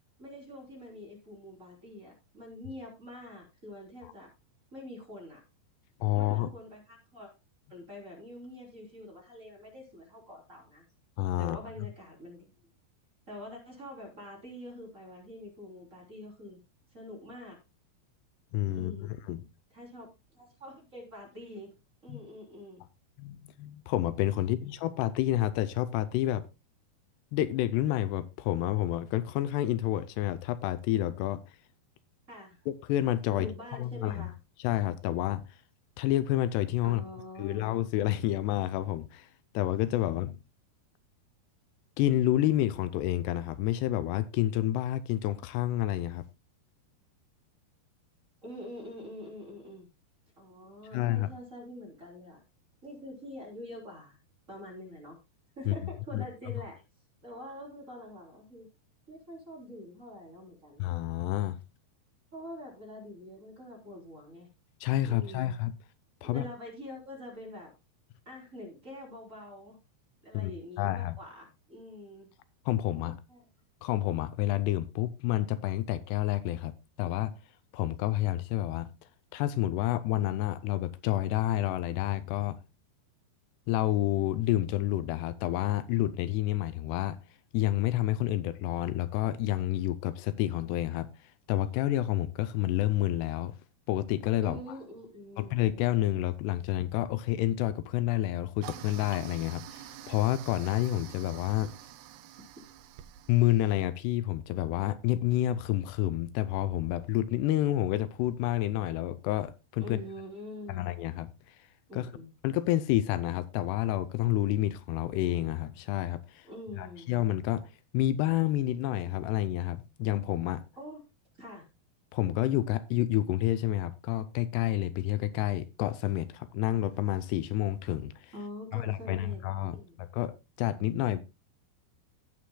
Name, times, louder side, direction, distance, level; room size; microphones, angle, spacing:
voice 1, 0.2-4.3 4.7-5.4 6.1-7.3 7.7-10.8 11.4-12.5 13.3-16.6 16.9-17.6 18.7-19.1 19.7-21.7 22.0-22.8 24.4-24.6 32.3-32.6 33.3-34.3 36.8-37.9 48.4-49.9 50.4-52.4 52.8-54.2 54.5-55.2 55.6-56.7 57.2-58.7 59.1-60.8 62.3-64.5 65.1-65.5 66.2-67.7 68.2-69.8 70.2-72.3 72.9-73.4 94.4-95.5 109.8-110.9 111.9-112.3 116.5-117.1 120.8-121.0 121.4-121.7 128.3-129.4 129.7-130.0, left 1 dB, 20° right, 3.3 m, -45 dB
voice 2, 6.0-6.5 11.2-11.6 18.5-19.4 22.1-22.2 23.2-26.4 27.3-31.4 32.7-33.5 33.8-34.3 34.6-35.4 36.0-37.0 37.4-39.3 39.5-40.4 42.0-46.2 50.9-51.3 55.7-55.8 56.1-56.2 60.8-61.6 64.8-65.7 66.2-66.5 70.3-70.5 70.8-71.2 72.7-73.2 73.8-76.7 77.0-77.4 77.7-78.9 79.3-82.6 83.7-87.2 87.5-91.1 91.5-93.5 93.9-94.6 95.4-101.8 103.3-110.0 110.7-111.3 111.9-112.1 112.4-116.5 116.8-120.6 122.1-128.3 128.7-130.3 130.6-131.2, left 14 dB, 85° left, 2.7 m, -29 dB
Toilet flush, 98.6-103.8, right 12 dB, 80° right, 2.8 m, -47 dB
17.5 x 7.5 x 2.2 m
omnidirectional pair, 4.8 m